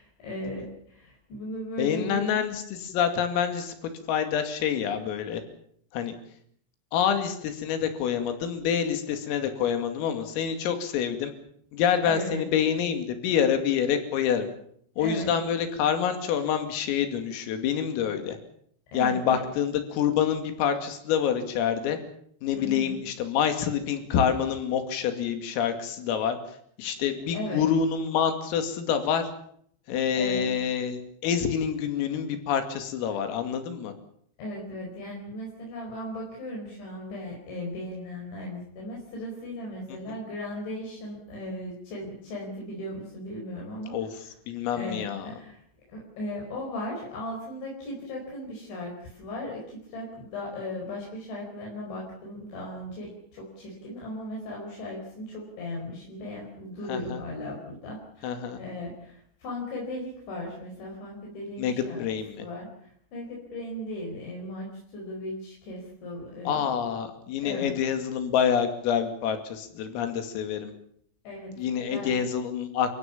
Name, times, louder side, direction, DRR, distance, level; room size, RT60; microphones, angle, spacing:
voice 1, 0.0-2.4 12.1-12.5 15.0-15.3 18.9-19.4 22.5-23.0 27.3-27.7 30.2-30.5 34.4-44.0 44.8-62.1 62.4-66.7 67.4-67.8 71.3-71.6 71.9-72.1, left 1 dB, 65° left, -2 dB, 7.0 m, -37 dB
voice 2, 1.8-5.4 5.9-6.2 6.9-11.3 11.7-14.5 15.0-18.4 18.9-22.0 22.4-29.3 29.9-33.9 40.1-40.2 43.9-45.3 56.9-57.2 58.2-58.6 61.6-62.5 66.5-70.7 71.6-73.0, left 8 dB, 85° left, 7 dB, 5.0 m, -27 dB
29.5 x 16.0 x 7.3 m, 0.65 s
omnidirectional pair, 5.9 m